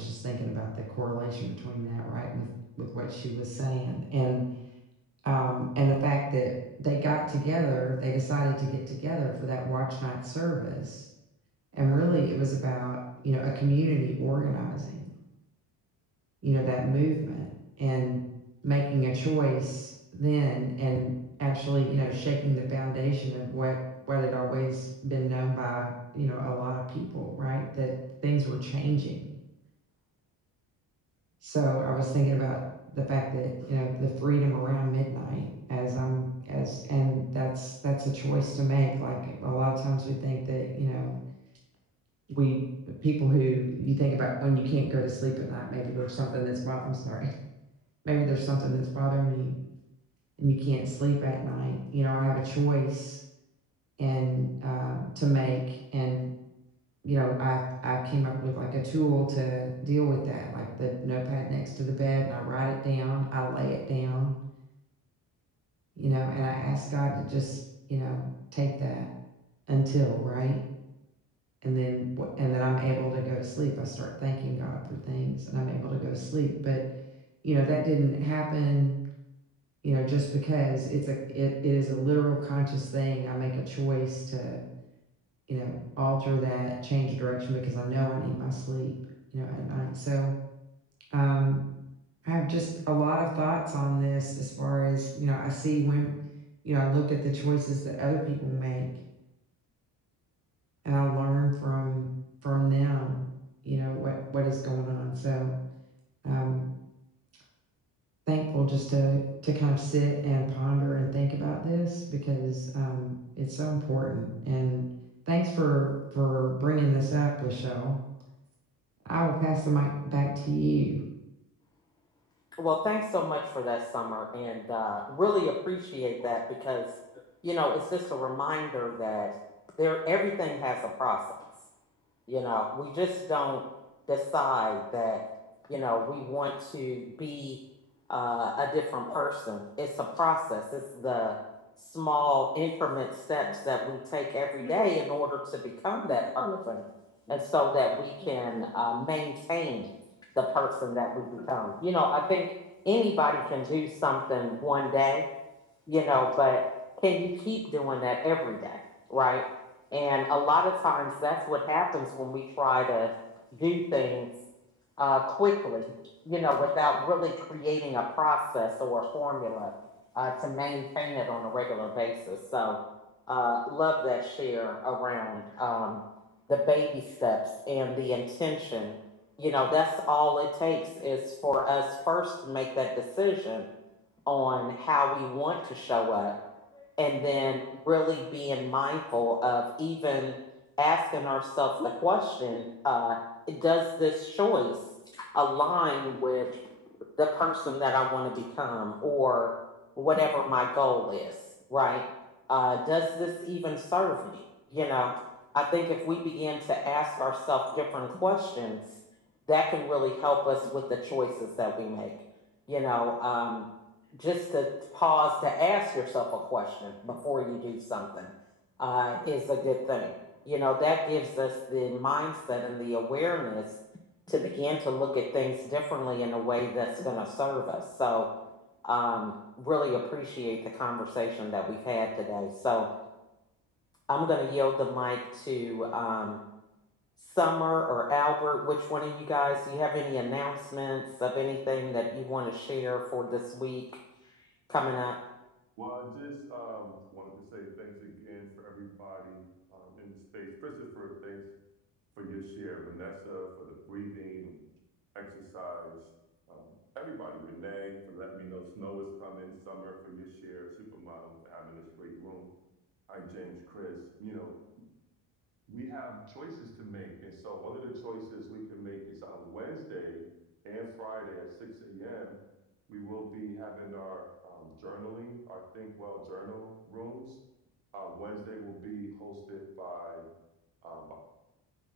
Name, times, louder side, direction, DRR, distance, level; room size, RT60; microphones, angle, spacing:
voice 1, 0.0-2.5 2.8-4.4 5.2-11.1 11.7-15.1 16.4-17.5 17.8-18.2 18.6-21.1 21.4-23.8 24.0-27.9 28.2-29.2 31.4-32.6 32.9-41.2 42.3-42.6 42.9-47.3 48.0-49.6 50.4-53.2 54.0-56.3 57.0-64.3 66.0-67.6 67.9-69.1 69.7-70.6 71.6-76.8 77.4-79.0 79.8-84.7 85.5-88.9 89.3-90.3 91.1-91.7 92.2-96.1 96.6-98.9 100.8-102.1 102.4-103.3 103.6-105.6 106.2-106.7 108.3-114.9 115.3-118.0 119.0-121.0, right 2 dB, 30° right, 0 dB, 1.1 m, -28 dB
voice 2, 122.6-126.9 127.4-129.3 129.8-131.2 132.3-133.6 134.1-135.2 135.7-137.6 138.1-141.4 141.9-146.8 147.3-149.9 150.4-152.5 152.9-155.2 155.9-156.7 157.0-158.8 159.1-159.5 159.9-163.1 163.5-164.3 165.0-165.8 166.3-169.7 170.1-172.8 173.3-176.0 176.5-177.4 177.7-178.9 179.4-183.7 184.3-186.3 186.7-190.4 190.8-193.2 193.5-194.8 195.2-196.6 197.2-199.5 200.0-201.3 201.7-202.0 202.5-204.4 204.7-205.1 205.5-208.8 209.5-212.1 212.7-213.7 214.2-214.7 214.9-218.3 218.8-220.1 220.5-223.7 224.3-228.3 228.8-229.3 229.6-232.9 234.1-236.4 237.4-243.8 244.7-245.2, left 2 dB, 10° left, 2 dB, 0.6 m, -29 dB
voice 3, 245.8-249.4 249.7-251.4 252.2-254.6 255.1-256.0 256.5-262.4 263.1-264.5 265.7-270.2 270.6-272.3 272.9-277.4 277.9-280.3 280.8-281.1, right 2 dB, 85° right, 1 dB, 1.5 m, -43 dB
5.5 x 4.0 x 5.1 m, 0.92 s
supercardioid pair, 70°, 47 cm